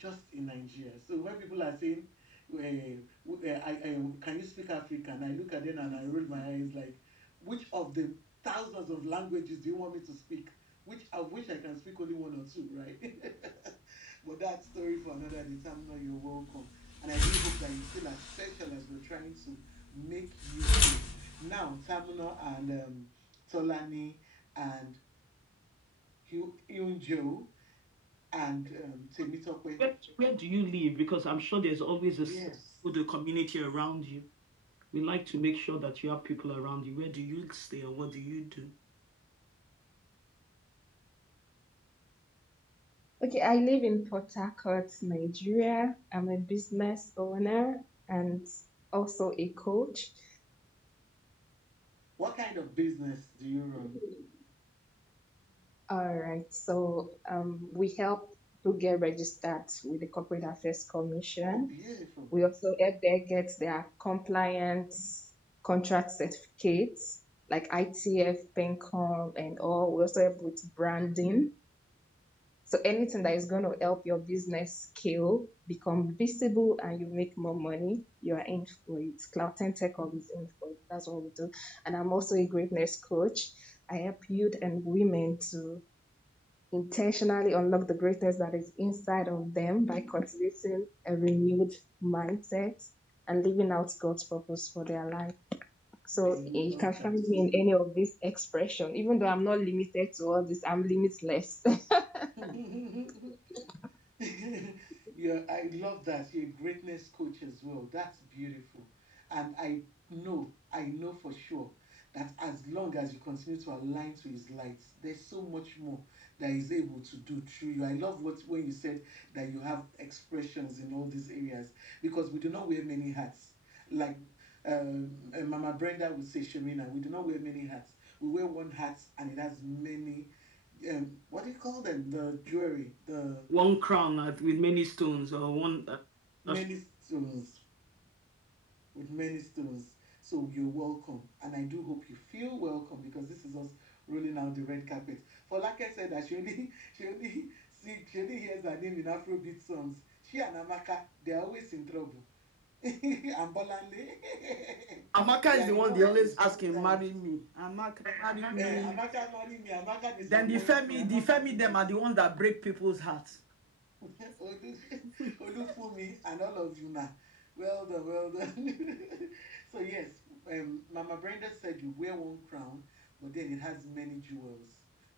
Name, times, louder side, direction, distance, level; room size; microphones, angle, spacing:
voice 1, 0.0-8.2 8.4-10.5 10.9-16.7 17.0-23.1 23.5-25.0 26.3-27.5 28.3-29.8 32.2-32.8 52.2-54.0 55.6-55.7 61.4-62.3 96.2-97.1 102.4-103.3 104.2-133.5 136.4-137.6 138.9-150.0 150.2-152.2 152.8-155.0 155.5-156.1 156.4-157.0 158.6-161.6 164.0-174.7, right 2 dB, 40° right, 2.6 m, -39 dB
cortina de baño abriendo y cerrando, 14.7-22.7, left 2 dB, 75° left, 2.3 m, -35 dB
voice 2, 30.2-32.4 32.8-34.3 34.9-38.7 133.5-136.0 136.5-136.6 155.1-159.0 160.3-163.4 165.2-165.3, right 4 dB, 75° right, 0.6 m, -30 dB
voice 3, 43.2-47.8 48.1-48.5 48.9-50.4 54.0-54.2 55.9-58.3 58.6-61.7 62.3-65.3 65.6-67.2 67.5-71.5 72.7-85.8 86.7-92.9 93.3-95.3 96.1-102.3 103.5-103.7, left 1 dB, 5° left, 0.3 m, -31 dB
8.4 x 4.4 x 2.9 m
head